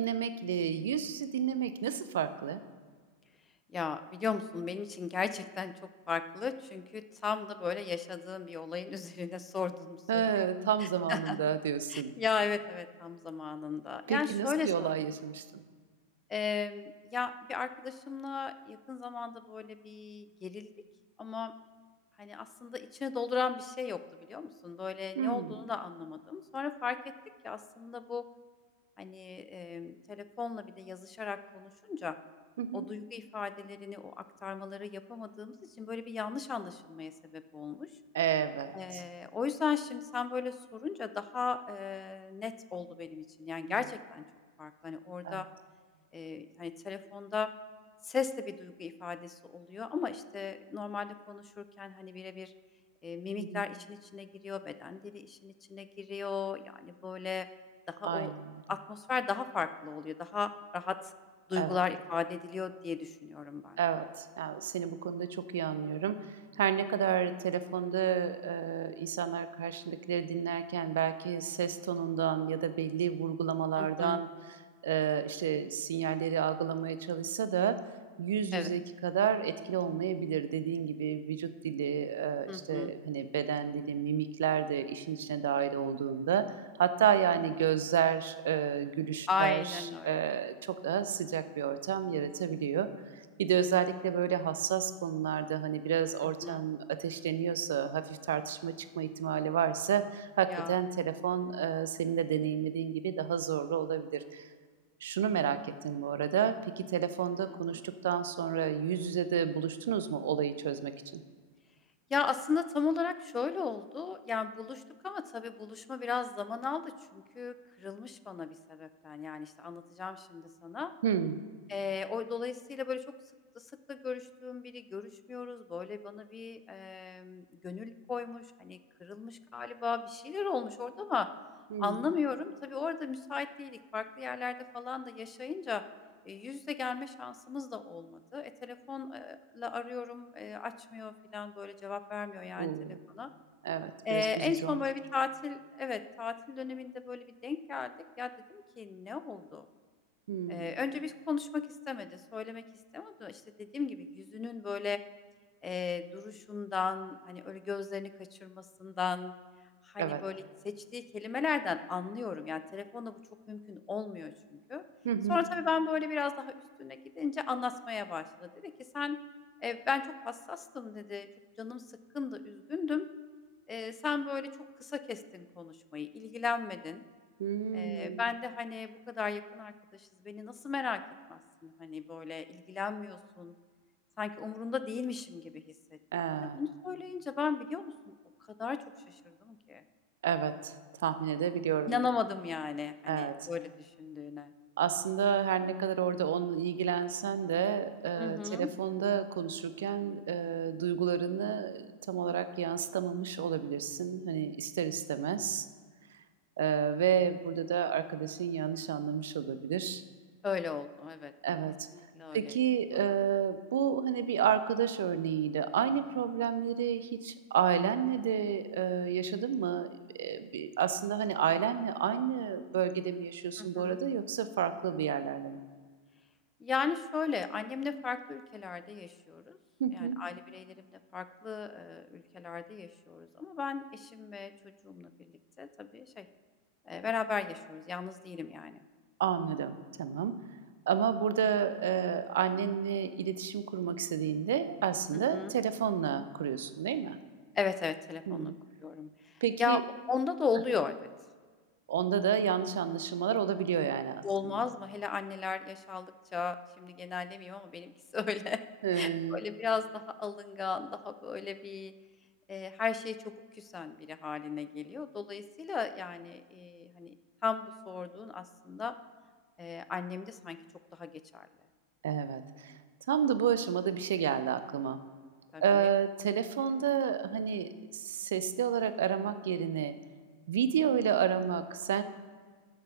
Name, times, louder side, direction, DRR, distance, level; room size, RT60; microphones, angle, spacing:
voice 1, 0.0-2.6 10.1-12.1 14.1-15.4 25.2-25.5 32.6-32.9 38.1-39.0 45.2-45.4 53.4-53.6 58.0-58.6 61.6-61.8 63.8-66.3 66.6-74.3 74.8-77.8 78.2-86.5 86.8-92.9 93.4-104.5 105.0-111.2 121.0-121.4 131.7-132.0 142.6-143.0 143.6-144.8 150.3-150.8 160.0-160.2 165.0-165.4 177.4-178.2 186.1-186.6 190.2-190.7 191.0-192.0 193.1-193.4 194.8-205.7 206.6-210.0 211.4-211.8 212.3-219.9 220.2-225.6 229.8-230.2 239.2-240.4 240.9-247.2 248.3-248.6 249.4-249.8 251.9-254.6 258.8-259.4 272.0-272.7 273.1-275.0 275.6-279.9 280.5-282.0, right 9 dB, 60° right, 13 dB, 0.5 m, -31 dB
voice 2, 3.7-5.7 6.1-10.5 11.1-11.4 11.9-15.2 16.3-20.7 21.2-21.5 22.2-24.0 24.3-27.0 27.4-28.3 29.0-32.2 32.7-37.9 38.7-44.2 44.6-45.5 46.1-47.5 48.0-52.5 53.0-57.5 57.9-58.3 58.7-61.0 61.5-63.8 73.8-74.2 78.5-78.7 82.5-82.9 89.3-90.3 96.2-96.6 100.5-100.8 107.5-107.8 112.1-116.8 117.1-120.9 121.7-123.0 123.9-131.3 131.8-135.8 136.3-143.3 144.1-149.6 150.5-152.6 152.9-155.0 155.6-159.3 159.9-163.2 163.5-164.8 165.3-166.5 166.8-169.2 169.6-171.3 171.6-171.8 172.1-173.1 173.7-174.5 174.8-177.0 177.7-181.0 181.3-183.5 184.2-185.6 186.4-188.1 188.6-189.8 191.9-194.5 198.2-198.7 210.4-211.3 211.9-212.5 223.6-224.0 226.6-229.6 229.9-235.3 235.6-236.3 236.9-238.8 245.3-245.5 247.6-248.5 248.8-249.1 249.6-249.8 250.1-250.9 254.2-258.6 258.9-261.9 262.5-267.2 267.4-268.9 269.6-270.6 270.9-271.5 275.5-275.9, left 5 dB, 20° left, 12 dB, 0.5 m, -36 dB
8.7 x 7.4 x 6.7 m, 1.5 s
figure-of-eight pair, 90°, 0 cm